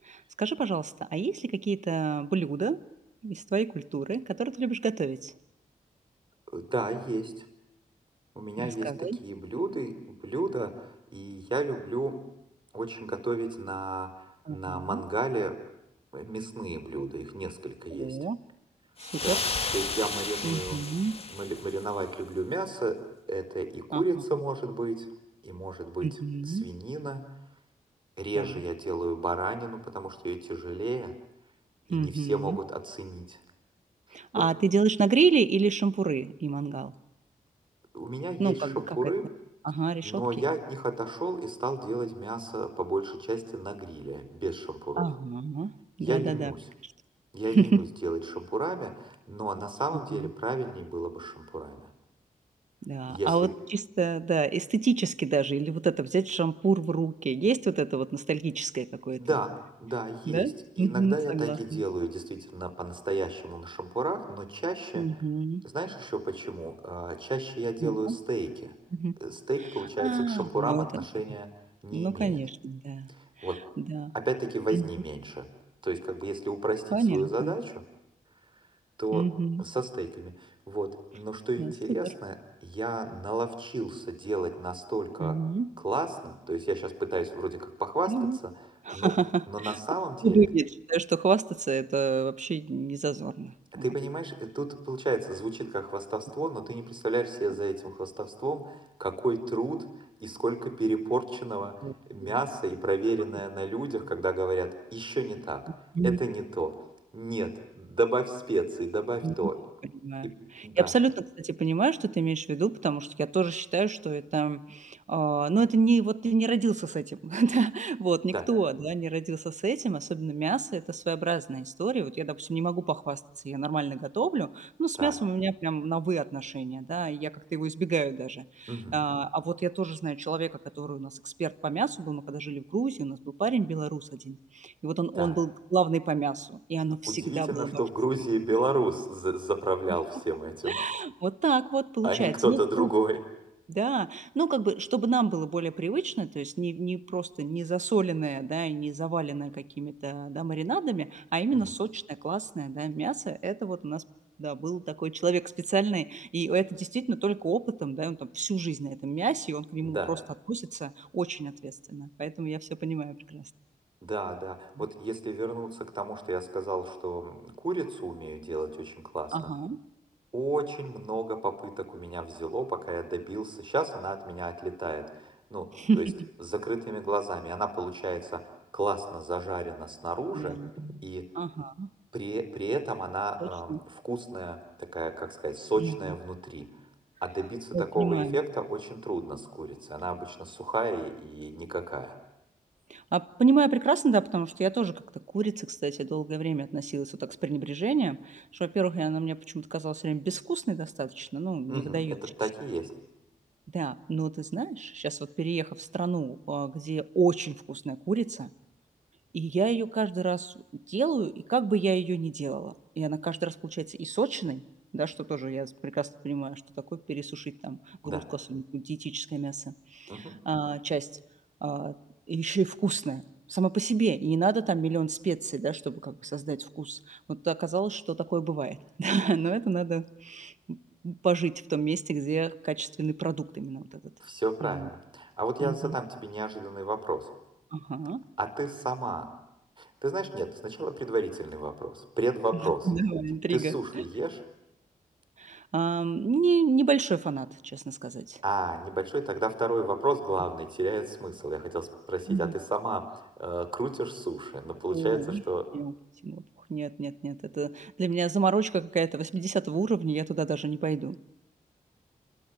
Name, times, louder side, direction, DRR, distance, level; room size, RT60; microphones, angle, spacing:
voice 1, 0.0-2.8 3.2-5.3 8.6-9.2 14.5-15.0 17.9-18.4 19.0-19.4 20.4-21.2 23.9-24.0 26.0-26.7 28.3-28.6 31.9-32.6 34.1-36.9 38.4-39.1 39.6-40.2 45.0-45.7 46.0-46.5 47.5-47.8 50.1-50.3 52.8-59.2 60.3-61.8 64.9-65.6 67.8-68.2 68.9-69.2 70.0-71.0 71.9-73.1 73.4-74.1 74.7-74.9 76.9-77.5 79.1-79.6 81.6-81.7 82.0-82.1 85.2-85.7 88.1-88.4 88.8-89.8 90.2-93.8 101.8-101.9 102.2-102.3 105.9-106.2 109.2-109.3 110.0-137.8 140.7-142.9 143.7-154.0 154.4-160.2 160.5-163.4 164.8-164.9 169.3-169.8 175.7-176.1 180.3-180.7 181.3-181.9 183.4-183.8 185.8-186.1 187.7-188.4 192.9-202.2 203.7-208.5 209.3-210.5 210.9-214.6 214.9-216.6 216.9-221.1 221.6-221.9 222.3-223.2 223.5-230.8 231.0-233.9 234.6-234.9 235.6-236.0 237.7-238.2 242.5-244.0 245.4-248.4 252.3-252.5 254.9-255.4 255.7-255.9 256.2-256.4 256.7-261.2, right 5 dB, 55° right, 16 dB, 1.2 m, -29 dB
voice 2, 6.5-7.5 8.3-9.9 10.2-12.1 12.7-15.5 16.1-18.2 19.2-19.4 19.7-20.8 21.3-23.0 23.3-25.1 25.4-26.2 26.4-27.2 28.2-31.1 31.9-33.4 34.1-34.4 37.9-39.2 40.0-45.1 46.0-46.6 47.3-51.9 53.1-53.5 59.2-59.5 59.8-60.4 60.8-65.0 65.6-68.7 69.2-71.5 71.8-72.4 73.1-73.6 74.1-75.5 75.8-77.7 79.0-79.3 79.6-82.3 82.6-85.4 85.8-88.1 88.9-89.1 89.5-90.4 93.8-99.9 100.2-105.6 106.0-106.7 107.1-109.6 110.2-110.3 110.6-110.9 118.3-118.4 125.0-125.1 128.7-129.0 135.2-135.4 137.1-140.8 142.0-143.2 159.8-160.1 164.0-169.5 170.3-175.7 176.0-176.1 176.4-178.4 178.7-181.2 182.1-186.7 187.2-192.1 201.7-202.9 218.0-218.2 220.1-220.3 234.2-237.3 238.4-239.3 239.8-242.9 243.5-244.4 248.4-255.6, right 2 dB, 35° right, 10 dB, 4.9 m, -32 dB
sound 1, 19.0-22.0, left 4 dB, 45° left, 1.8 m, -33 dB
27.0 x 24.0 x 9.1 m, 0.84 s
cardioid pair, 65°, 15 cm